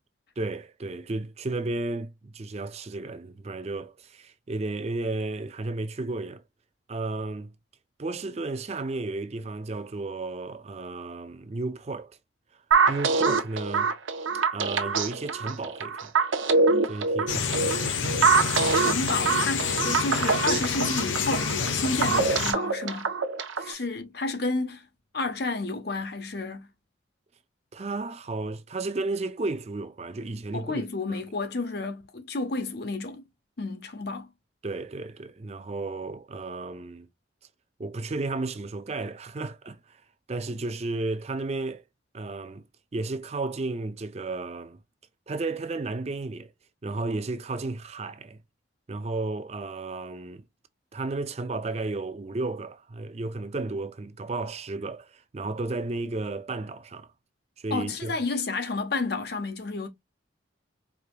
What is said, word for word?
对对，就去那边就是要吃这个，不然就有点有点好像没去过一样。嗯，波士顿下面有一个地方叫做呃 Newport，Newport 呢，呃有一些城堡可以看，所以挺有意思的。城堡它是就是二十世纪以后新建的城堡是吗？是它是跟二战有关还是它好，它是跟那些贵族有关，就以前的哦贵贵族。族美国就是旧贵族那种嗯城堡？对对对，然后嗯，我不确定他们什么时候盖的，但是就是他那边嗯也是靠近这个，他在他在南边一点，然后也是靠近海，然后嗯，他那边城堡大概有五六个，还有有可能更多，可能搞不好十个，然后都在那一个半岛上，所哦，以就。是在一个狭长的半岛上面，就是有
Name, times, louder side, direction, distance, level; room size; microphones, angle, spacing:
voice 1, 0.4-6.4 6.9-7.5 8.0-12.2 12.9-13.9 14.5-16.1 16.9-17.5 23.6-23.8 27.7-31.2 34.6-37.1 37.8-40.0 40.3-41.8 42.1-42.6 42.9-44.8 45.3-46.5 46.8-48.4 48.9-50.4 50.9-57.1 57.6-58.2, right 3 dB, 35° right, 0.4 m, -33 dB
sound 1, 12.7-23.7, right 4 dB, 85° right, 0.8 m, -25 dB
sound 2, 17.3-22.5, left 6 dB, 80° left, 1.0 m, -28 dB
voice 2, 18.7-23.1 23.6-24.9 25.1-26.7 30.5-33.2 33.6-34.3 57.7-59.9, left 3 dB, 55° left, 0.9 m, -31 dB
4.8 x 2.8 x 2.2 m
head